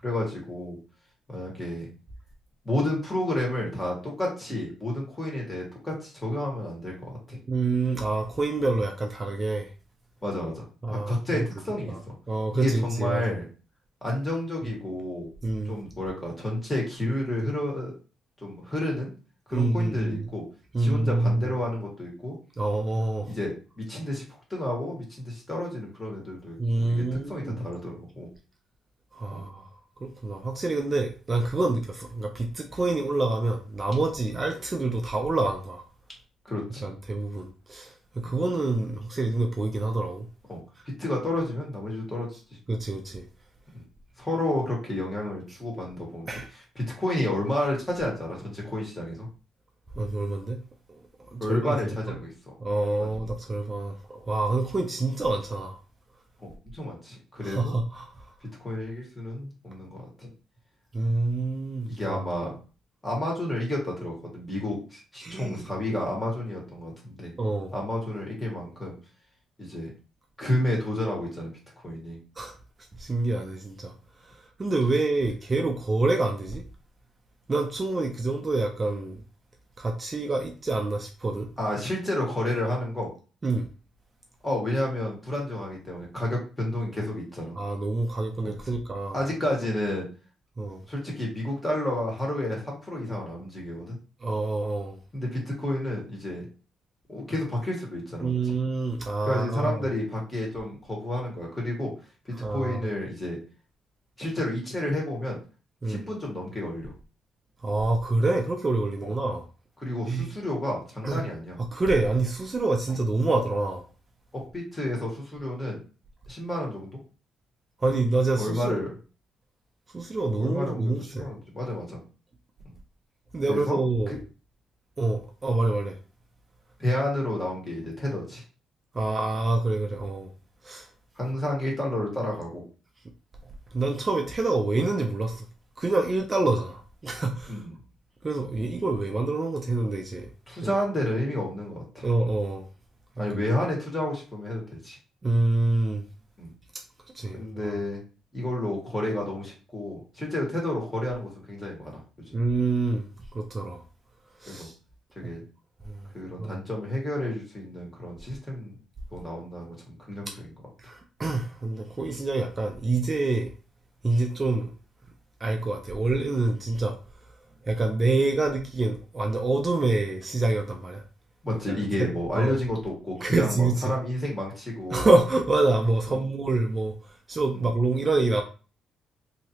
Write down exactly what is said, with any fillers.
그래가지고 만약에 모든 프로그램을 다 똑같이 모든 코인에 대해 똑같이 적용하면 안 될 것 같아. 음, 아, 코인별로 약간 다르게. 맞아, 맞아. 아, 각자의 특성이 있어. 어, 이게 그치, 그치, 정말 안정적이고 음. 좀 뭐랄까 전체 기류를 흐르 좀 흐르는 그런 음. 코인들이 있고 지 혼자 음. 반대로 하는 것도 있고 어. 이제 미친 듯이 폭등하고 미친 듯이 떨어지는 그런 애들도 있고 음. 이게 특성이 다 다르더라고. 아, 그렇구나. 확실히 근데 난 그건 느꼈어. 그러니까 비트코인이 올라가면 나머지 알트들도 다 올라가는 거야. 그렇지. 대부분. 그거는 확실히 눈에 보이긴 하더라고. 어, 비트가 떨어지면 나머지도 떨어지지. 그렇지, 그렇지. 서로 그렇게 영향을 주고받는다 보면 비트코인이 얼마를 차지하지 않아? 전체 코인 시장에서? 아, 얼마인데? 절반을 차지하고 있어. 어, 딱 절반. 와, 근데 코인 진짜 많잖아. 어, 엄청 많지. 그래도 비트코인을 이길 수는 없는 것 같아. 음. 이게 아마 아마존을 이겼다 들었거든. 미국 시총 사 위가 아마존이었던 것 같은데 어. 아마존을 이길 만큼 이제 금에 도전하고 있잖아 비트코인이. 신기하네 진짜. 근데 왜 걔로 거래가 안 되지? 난 충분히 그 정도의 약간 가치가 있지 않나 싶거든. 아, 실제로 거래를 하는 거? 응. 어, 왜냐하면 불안정하기 때문에 가격 변동이 계속 있잖아. 아, 너무 가격 변동이 크니까. 아직까지는 어. 솔직히 미국 달러가 하루에 사 퍼센트 이상은 안 움직이거든. 어. 근데 비트코인은 이제 계속 바뀔 수도 있잖아. 음, 그러니까 아. 사람들이 받기에 좀 거부하는 거야. 그리고 비트코인을 아. 이제 실제로 이체를 해보면 음. 십 분 좀 넘게 걸려. 아, 그래? 그렇게 오래 걸리는구나. 그리고 수수료가 장난이 아니야. 아, 그래? 아니 수수료가 진짜 너무하더라. 업비트에서 수수료는 십만 원 정도? 아니 나 진짜 얼마를 수수료가 너무 너무 세. 맞아 맞아. 내가 그래서 그, 어, 아 말해 말해. 대안으로 나온 게 이제 테더지. 아 그래 그래. 어. 항상 일 달러를 따라가고. 난 처음에 테더가 왜 있는지 몰랐어. 그냥 일 달러잖아. 음. 그래서 이걸 왜 만들어 놓은 거지 했는데 이제 투자한 데는 의미가 없는 것 같아. 어 어. 아니 외환에 투자하고 싶으면 해도 되지. 음. 음. 그렇지. 근데 이걸로 거래가 너무 쉽고 실제로 테더로 거래하는 곳은 굉장히 많아 요즘. 음 그렇더라. 그래서 되게 음, 그런 음. 단점을 해결해 줄 수 있는 그런 시스템도 나온다는 거 참 긍정적인 것 같아. 근데 코인 시장이 약간 이제 이제 좀 알 것 같아. 원래는 진짜 약간 내가 느끼기엔 완전 어둠의 시장이었단 말이야. 맞지. 이게 뭐 알려진 것도 없고 그냥 그치, 뭐 그치. 사람 인생 망치고 맞아. 뭐 선물 뭐 숏 막 롱 이런 얘기 막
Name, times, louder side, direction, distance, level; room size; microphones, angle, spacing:
voice 1, 0.0-0.8 1.3-1.9 2.6-7.4 10.2-12.1 12.6-13.4 14.0-15.3 15.6-17.9 18.4-19.1 19.5-20.4 20.8-22.4 23.3-24.2 24.5-28.3 29.3-29.4 34.3-34.4 36.4-36.9 38.2-38.3 40.5-42.4 43.7-43.8 44.2-46.3 46.7-49.3 51.4-52.3 53.0-53.1 56.4-57.8 58.6-60.3 61.9-62.5 63.0-67.3 67.7-68.9 69.6-69.9 70.4-71.5 71.8-72.2 81.6-83.1 84.4-87.5 88.4-88.8 89.1-90.0 90.9-94.0 95.1-96.4 97.1-98.5 99.2-101.9 102.2-103.4 104.2-105.4 105.9-106.9 109.0-109.1 109.8-111.6 114.3-115.8 116.3-116.9 118.4-118.9 120.4-122.0 123.5-123.8 124.1-124.2 126.8-128.4 131.1-132.6 137.5-137.7 140.5-142.0 143.2-145.0 146.4-146.5 147.3-148.0 148.3-152.4 154.5-154.7 155.1-155.4 156.1-158.8 159.1-160.5 171.4-175.1 176.1-176.2 177.5-177.7, left 1 dB, 15° left, 1.7 m, -31 dB
voice 2, 7.5-9.7 10.8-11.4 11.9-12.0 12.3-13.2 15.4-15.8 19.5-20.2 20.7-21.5 22.6-23.3 26.6-27.6 29.1-29.7 30.0-35.8 36.8-40.3 42.7-43.2 46.3-46.5 50.0-50.6 50.9-51.0 51.3-51.8 52.1-52.2 52.6-55.8 57.4-58.1 60.9-62.2 65.2-65.7 67.4-67.7 72.4-72.5 73.0-73.9 74.2-76.6 77.5-79.2 79.8-81.5 83.4-83.7 87.6-89.2 90.6-90.8 94.2-95.0 98.2-99.9 102.4-102.8 105.8-106.0 107.6-109.4 110.1-110.3 111.0-111.2 111.7-113.8 117.8-118.8 119.9-121.3 123.3-124.2 125.0-126.0 128.9-130.3 130.6-130.9 133.7-135.4 135.8-137.6 138.2-140.3 142.0-142.7 143.2-143.3 145.2-146.0 146.7-146.8 147.1-147.8 152.3-153.1 153.3-153.8 154.4-154.7 155.9-156.1 156.4-156.6 160.8-163.5 164.0-164.7 165.4-167.0 167.6-171.0 171.7-172.1 172.3-172.5 173.2-173.9 174.9-178.4, right 2 dB, 30° right, 0.5 m, -27 dB
2.9 x 2.8 x 2.9 m
cardioid pair, 90°, 0 cm